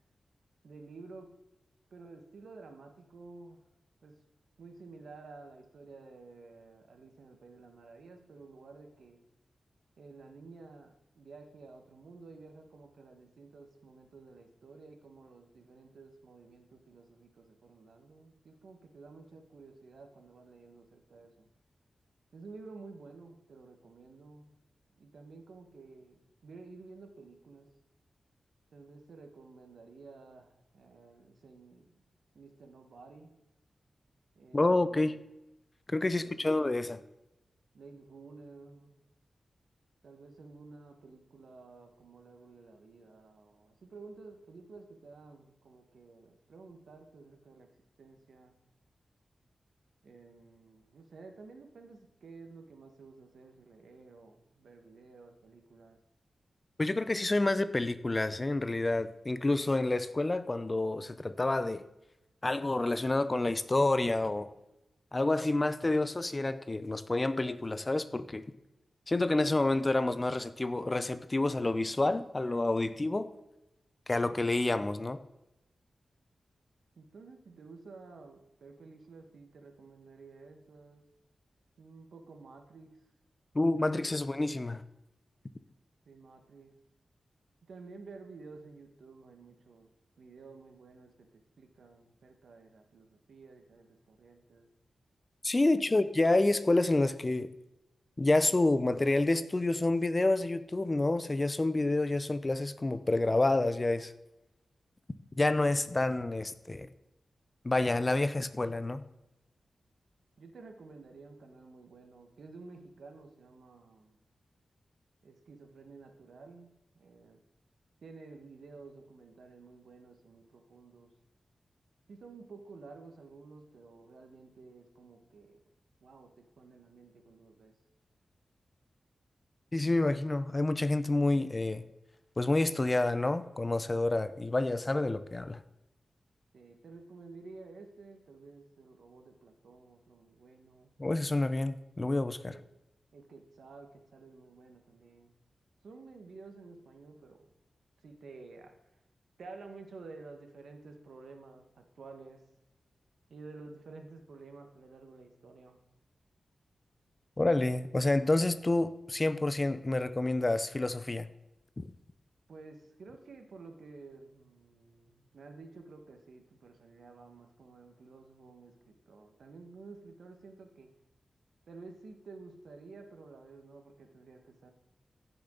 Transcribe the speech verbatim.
del libro, pero de estilo dramático, pues muy similar a la historia de Alicia en el País de las Maravillas, pero en lugar de que eh, la niña viaje a otro mundo y viaja como que a los distintos momentos de la historia y como los diferentes movimientos filosóficos se fueron dando. Y es como que te da mucha curiosidad cuando vas leyendo acerca de eso. Es un libro muy bueno, te lo recomiendo. Y también como que ir viendo películas. Tal vez te recomendaría eh, mister Nobody. Eh, Oh, ok. Creo que sí he escuchado de esa. Blade Runner. Tal vez alguna película como El árbol de la vida. O así preguntas, películas que te hagan como que preguntarte acerca de la existencia. Eh, no sé, también depende de qué es lo que más te gusta hacer, si leer o ver videos, películas. Pues yo creo que sí soy más de películas, ¿eh? En realidad. Incluso en la escuela, cuando se trataba de algo relacionado con la historia o algo así más tedioso, sí era que nos ponían películas, ¿sabes? Porque siento que en ese momento éramos más receptivo- receptivos a lo visual, a lo auditivo, que a lo que leíamos, ¿no? Entonces, si te gusta ver películas, sí te recomendaría esas. Un poco Matrix, Uh, Matrix es buenísima. sí, Matrix. Y también ver videos en YouTube, hay muchos videos muy buenos que te explican acerca de la filosofía, diferentes corrientes. Sí, de hecho, ya hay escuelas en las que ya su material de estudio son videos de YouTube, ¿no? O sea, ya son videos, ya son clases como pregrabadas, ya es, ya no es tan, este, vaya, la vieja escuela, ¿no? Yo te recomendaría un canal muy bueno, que es de un mexicano, se llama Esquizofrenia Natural. Eh, tiene videos documentales muy buenos y muy profundos. Sí son un poco largos algunos, pero realmente es como que, wow, te expande la mente cuando los ves. Sí, sí, me imagino. Hay mucha gente muy, eh, pues muy estudiada, ¿no? Conocedora y vaya, sabe de lo que habla. Te, te recomendaría este, tal vez El robot de Platón, otro muy bueno. O ese suena bien, lo voy a buscar. El Quetzal, Quetzal es muy bueno también. Son videos en español, pero sí te, te habla mucho de los diferentes problemas actuales y de los diferentes problemas a lo largo de la historia. Órale, o sea, entonces tú cien por ciento me recomiendas filosofía. Pues creo que por lo que mm, me has dicho, creo que sí, tu personalidad va más como de un filósofo o un escritor. También un escritor siento que tal vez sí te gustaría, pero a la vez no, porque tendrías que estar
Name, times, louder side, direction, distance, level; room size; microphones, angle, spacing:
voice 1, 0.6-1.3 1.9-3.6 4.0-4.2 4.6-9.2 10.0-21.5 22.3-24.5 25.0-27.7 28.7-32.0 32.3-33.3 34.3-35.2 36.1-36.6 37.7-39.0 40.0-47.7 48.0-48.6 50.0-56.0 76.9-81.0 81.8-83.0 86.1-86.7 87.7-89.9 90.2-94.7 95.6-96.0 110.4-114.2 115.2-116.7 116.9-117.4 118.0-121.1 122.1-125.6 126.0-127.8 136.5-140.9 142.5-142.6 143.1-145.4 145.8-147.5 148.0-148.8 149.4-152.4 153.3-155.8 162.5-170.9 171.7-174.7, right 3 dB, 80° right, 1.5 m, -52 dB
voice 2, 34.5-35.1 35.9-37.0 56.8-61.8 62.4-64.5 65.1-68.4 69.1-73.3 74.1-75.2 83.5-84.8 95.4-97.5 98.2-104.1 105.3-106.9 107.6-109.0 129.7-131.9 132.4-135.6 141.0-142.6 157.4-161.3 161.8-161.9, left 2 dB, 25° left, 0.6 m, -28 dB
15.5 x 7.0 x 3.9 m
wide cardioid pair, 90°, 0 cm